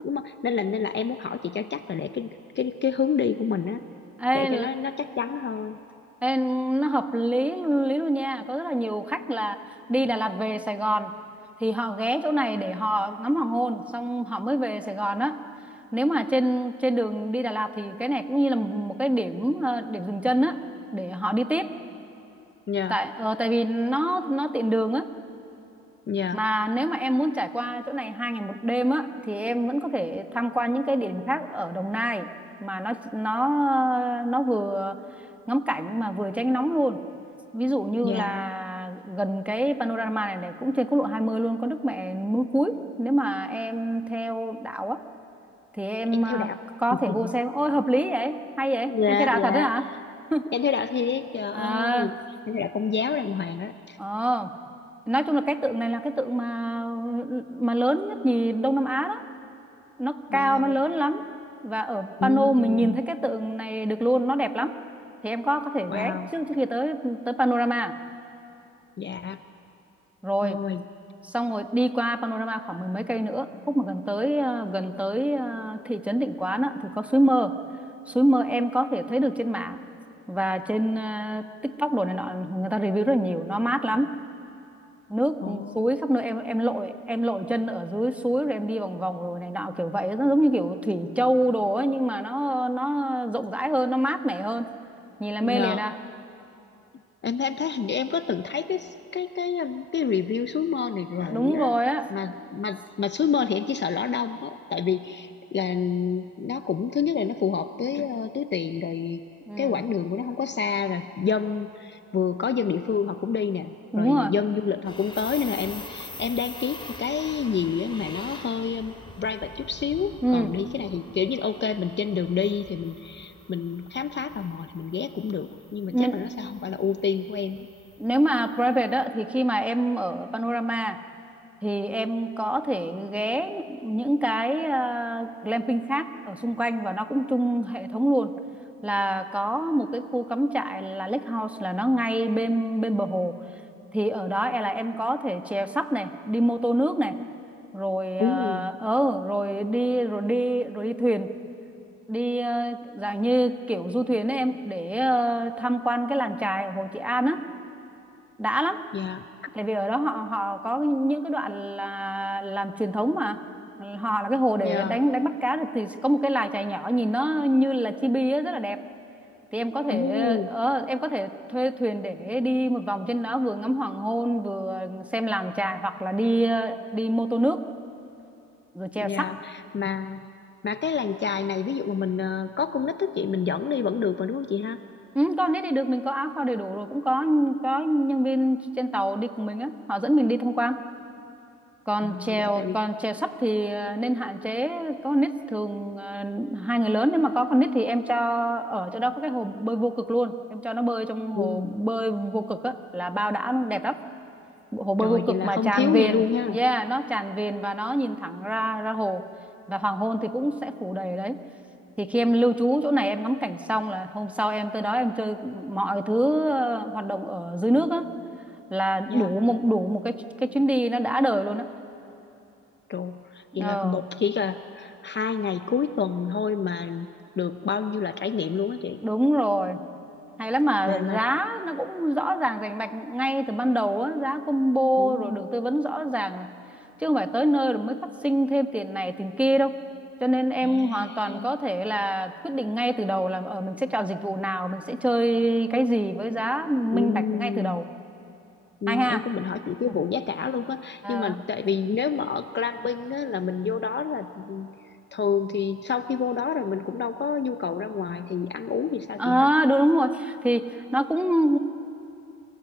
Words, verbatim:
Đúng rồi, nên là nên là em muốn hỏi chị cho chắc là để cái cái cái hướng đi của mình á, để Ê, cho l nó nó chắc chắn hơn. Ê, nó hợp lý lý luôn nha. Có rất là nhiều khách là đi Đà Lạt về Sài Gòn thì họ ghé chỗ này để họ ngắm hoàng hôn, xong họ mới về Sài Gòn á. Nếu mà trên trên đường đi Đà Lạt thì cái này cũng như là một cái điểm điểm dừng chân á để họ đi tiếp. Yeah. Tại ờ, tại vì nó nó tiện đường á. Yeah. Mà nếu mà em muốn trải qua chỗ này hai ngày một đêm á thì em vẫn có thể tham quan những cái địa điểm khác ở Đồng Nai mà nó nó nó vừa ngắm cảnh mà vừa tránh nóng luôn. Ví dụ như yeah. là gần cái panorama này này cũng trên quốc lộ hai mươi luôn, có Đức Mẹ núi Cuối. Nếu mà em theo đạo á thì em, em có thể vô xem. Ôi hợp lý vậy, hay vậy. Yeah, em theo đạo yeah. thật đấy hả? Em theo đạo thì đấy, trời à. ơi. Em theo đạo Công giáo đàng hoàng á. Ờ. Nói chung là cái tượng này là cái tượng mà mà lớn nhất nhì Đông Nam Á đó. Nó cao, yeah. nó lớn lắm. Và ở Pano ừ. mình nhìn thấy cái tượng này được luôn, nó đẹp lắm. Thì em có có thể wow. ghé trước trước khi tới tới panorama. Dạ. Rồi. Rồi. Xong rồi đi qua panorama khoảng mười mấy cây nữa, khúc mà gần tới gần tới thị trấn Định Quán á, thì có suối Mơ. Suối Mơ em có thể thấy được trên mạng và trên uh, TikTok đồ này nọ, người ta review rất là nhiều, nó mát lắm. Nước ừ. suối khắp nơi, em em lội em lội chân ở dưới suối rồi em đi vòng vòng rồi này nọ kiểu vậy, nó giống như kiểu Thủy Châu đồ ấy, nhưng mà nó nó rộng rãi hơn, nó mát mẻ hơn, nhìn là mê liền à. Em thấy em thấy hình như em có từng thấy cái cái cái cái review suối Mơ này rồi. Đúng rồi á. Mà mà mà suối Mơ thì em chỉ sợ lõ đông á, tại vì là nó cũng thứ nhất là nó phù hợp với uh, túi tiền rồi, ừ. cái quãng đường của nó không có xa, rồi dân vừa có dân địa phương họ cũng đi nè, rồi, rồi dân du lịch họ cũng tới, nên là em em đang tiếc cái gì mà nó hơi um, private chút xíu. Ừ. Còn đi cái này thì kiểu như ok, mình trên đường đi thì mình mình khám phá tò mò thì mình ghé cũng được, nhưng mà chắc ừ. là nó sẽ không phải là ưu tiên của em. Nếu mà private á, thì khi mà em ở panorama thì em có thể ghé những cái uh, glamping khác ở xung quanh, và nó cũng chung hệ thống luôn, là có một cái khu cắm trại là Lake House, là nó ngay bên bên bờ hồ. Thì ở đó là em có thể chèo sắp này, đi mô tô nước này, rồi ờ ừ. uh, rồi đi rồi đi rồi đi thuyền, đi uh, dạng như kiểu du thuyền đấy em, để uh, tham quan cái làng chài ở Hồ Trị An á, đã lắm. Yeah. Tại vì ở đó họ họ có những cái đoạn là làm truyền thống mà, họ là cái hồ để yeah. đánh đánh bắt cá, thì có một cái làng chài nhỏ nhìn nó như là chibi ấy, rất là đẹp. Thì em có thể ừ. ờ, em có thể thuê thuyền để đi một vòng trên đó, vừa ngắm hoàng hôn vừa xem làng chài, hoặc là đi đi mô tô nước rồi chèo yeah. sắt. Mà mà cái làng chài này ví dụ mà mình uh, có con nít thức chị, mình dẫn đi vẫn được mà đúng không chị ha? Ừ, con nít đi được, mình có áo phao đầy đủ rồi, cũng có có nhân viên trên tàu đi cùng mình á, họ dẫn mình đi tham quan. Còn chèo còn chèo sắp thì nên hạn chế, có nít thường uh, hai người lớn. Nếu mà có con nít thì em cho ở chỗ đó có cái hồ bơi vô cực luôn, em cho nó bơi trong hồ ừ. bơi vô cực á, là bao đã đẹp lắm. Hồ bơi Trời vô cực mà tràn viền, yeah, nó tràn viền và nó nhìn thẳng ra ra hồ, và hoàng hôn thì cũng sẽ phủ đầy đấy. Thì khi em lưu trú chỗ này, em ngắm cảnh xong là hôm sau em tới đó em chơi mọi thứ uh, hoạt động ở dưới nước á, là đủ một đủ một cái cái chuyến đi nó đã đời luôn á. Trời, vậy ờ. là một chỉ là hai ngày cuối tuần thôi mà được bao nhiêu là trải nghiệm luôn á chị. Đúng rồi, hay lắm mà. Dạ, giá nó cũng rõ ràng rành mạch ngay từ ban đầu á, giá combo ừ. rồi được tư vấn rõ ràng, chứ không phải tới nơi rồi mới phát sinh thêm tiền này tiền kia đâu. Cho nên em hoàn toàn có thể là quyết định ngay từ đầu là ở mình sẽ chọn dịch vụ nào, mình sẽ chơi cái gì với giá minh bạch ừ. ngay từ đầu. Hay ha. Em mình hỏi chị cái vụ giá cả luôn á. Nhưng à. mà tại vì nếu mà ở glamping á, là mình vô đó là thường thì sau khi vô đó rồi mình cũng đâu có nhu cầu ra ngoài, thì ăn uống thì sao chị? À đúng, đúng rồi. Thì nó cũng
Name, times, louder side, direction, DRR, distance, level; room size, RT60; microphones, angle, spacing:
voice 1, 0.0-3.8 4.3-5.8 22.7-23.0 26.1-26.4 27.2-27.4 38.0-38.5 46.1-46.6 46.9-47.3 48.9-49.7 50.5-52.1 52.5-54.0 60.3-60.8 62.2-63.0 65.9-66.3 69.0-69.4 70.4-70.8 85.4-85.9 95.4-95.8 97.2-101.7 102.1-109.2 109.6-127.7 148.2-148.7 158.9-159.2 164.6-165.0 169.9-170.5 179.0-180.3 180.6-184.8 192.0-192.8 201.3-201.8 203.7-203.8 205.0-206.6 219.1-219.3 222.9-229.0 230.9-231.2 235.0-235.6 240.6-241.5 246.9-247.9 248.8-254.8 255.1-259.5, left 7 dB, 35° left, 10 dB, 0.7 m, -28 dB
voice 2, 4.2-4.7 6.2-9.6 9.9-11.1 11.6-15.4 15.9-20.6 20.9-21.7 22.9-25.1 26.3-32.3 32.6-35.0 35.5-37.0 37.5-45.0 45.7-46.5 46.8-49.9 50.3-50.5 51.5-52.1 54.0-54.5 55.1-59.2 60.0-61.2 61.6-64.7 65.2-67.9 70.2-70.6 71.2-77.5 78.1-79.8 80.3-84.1 85.1-94.7 95.2-95.9 101.3-102.1 109.5-109.8 113.9-114.3 120.2-120.5 125.9-126.2 128.0-131.0 131.6-138.3 138.8-143.4 143.9-147.2 147.7-151.3 152.1-157.4 158.4-158.8 159.5-163.4 163.8-168.8 169.5-177.6 178.7-179.3 185.1-190.8 191.9-204.0 204.7-209.2 209.7-211.4 212.0-218.1 218.7-221.7 223.6-224.0 229.0-229.8 230.4-236.5 237.0-238.0 238.2-239.7 240.2-247.9 248.9-249.2 249.9-250.1 251.0-251.4 259.2-260.6 260.9-261.6, right 1 dB, 5° right, 7 dB, 1.3 m, -26 dB
sound 1, 114.8-128.9, left 2 dB, 15° left, 2.5 m, -44 dB
29.0 x 17.5 x 7.9 m, 2.7 s
cardioid pair, 90°, 30 cm